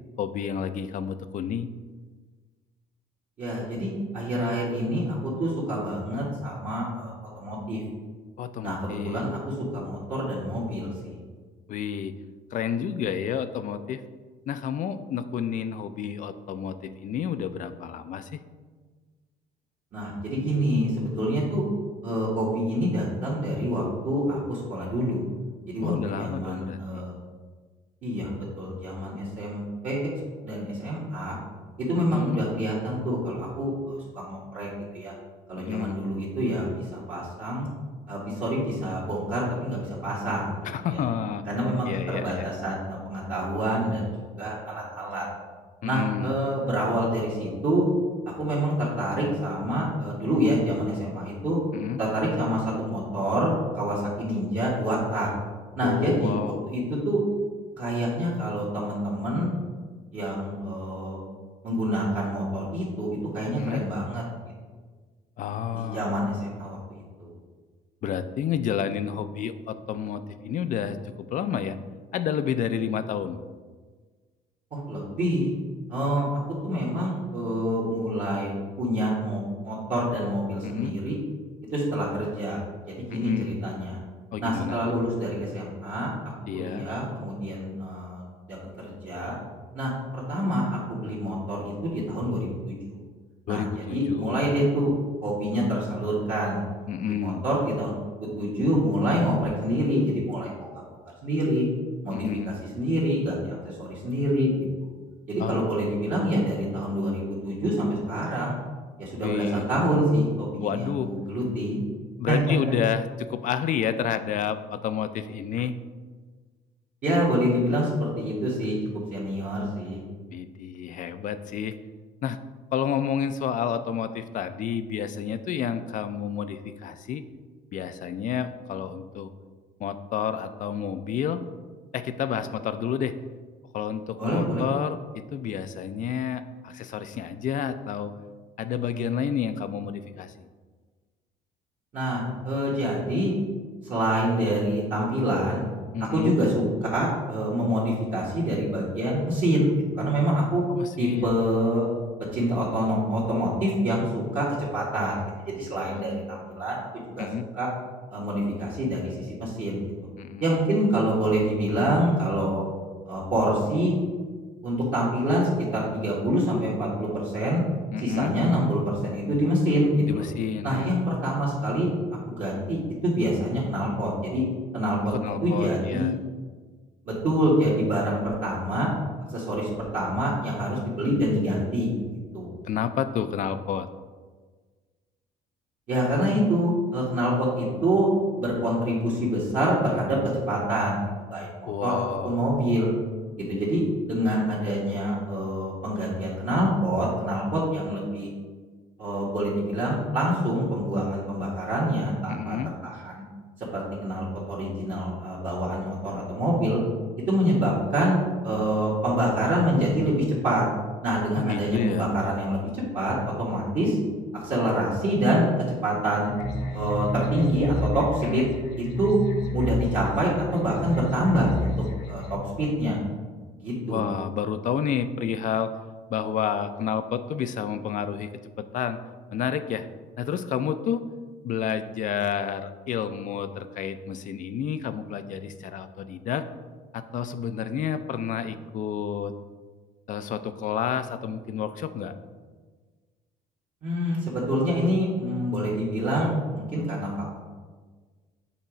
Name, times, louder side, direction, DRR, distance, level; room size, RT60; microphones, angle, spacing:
voice 1, 0.2-1.7 8.4-9.3 11.7-12.1 12.5-14.0 14.5-18.4 25.8-27.0 31.9-32.4 35.6-36.0 40.6-41.4 41.8-42.5 45.8-46.3 51.7-52.0 55.8-56.7 63.6-63.8 65.4-66.0 68.0-71.8 72.1-73.4 80.6-80.9 83.1-83.6 84.3-85.1 86.5-86.9 93.5-94.6 96.9-97.4 102.1-102.5 105.4-105.8 109.2-109.7 110.6-111.1 112.2-115.8 120.3-121.7 122.2-122.4 122.7-127.2 127.7-129.3 129.8-131.4 131.9-133.1 133.7-138.1 138.6-140.5 145.9-146.4 150.7-151.3 155.8-156.4 157.2-157.5 160.2-160.5 167.9-168.4 170.1-170.9 175.1-176.1 182.6-183.9 191.7-192.5 202.3-202.8 211.3-212.1 218.2-218.5 223.9-225.7 226.1-228.3 228.6-229.0 229.3-229.9 230.2-231.0 231.4-236.5 236.9-239.3 240.1-242.1, left 8 dB, 50° left, 11 dB, 0.4 m, -30 dB
voice 2, 3.4-7.8 8.6-11.1 19.9-21.6 22.0-25.2 25.7-25.9 26.2-27.1 28.0-30.1 30.4-31.3 31.8-35.1 35.5-37.7 38.1-40.6 40.9-41.0 41.5-44.1 44.4-45.2 45.8-47.9 48.4-51.6 52.0-55.3 55.7-56.3 56.6-57.2 57.8-59.5 60.1-61.2 61.6-64.2 65.7-67.3 74.7-75.5 75.9-76.3 76.6-81.2 81.7-82.6 82.9-84.0 84.4-86.1 86.5-88.6 88.8-89.3 89.7-93.0 93.5-94.9 95.2-96.6 97.0-97.9 98.2-100.7 101.2-101.6 102.0-104.7 105.3-108.6 109.0-111.8 112.3-112.6 117.0-118.7 119.1-120.0 134.2-134.6 141.9-143.3 143.9-145.6 146.1-150.6 151.0-151.9 152.3-154.4 154.7-156.9 157.1-157.3 157.5-157.7 158.1-159.8 160.4-162.7 163.1-163.9 164.6-167.6 168.0-170.2 170.6-171.9 172.3-174.4 174.7-175.1 175.4-176.1 177.1-178.9 179.3-181.9 182.3-182.6 185.9-188.1 188.4-190.2 190.5-191.0 191.3-192.9 193.4-198.3 199.0-202.6 202.8-203.2 203.6-206.8 207.3-208.2 208.4-210.6 211.0-214.0 214.3-215.5 215.8-216.3 216.7-218.4 219.0-219.2 219.5-221.7 222.1-223.0 223.6-224.1 243.8-247.1, equal, 45° right, -8 dB, 1.5 m, -26 dB
sound 1, 216.3-222.3, left 1 dB, 85° left, 0.8 m, -30 dB
6.7 x 3.0 x 4.9 m, 1.4 s
cardioid pair, 110°, 17 cm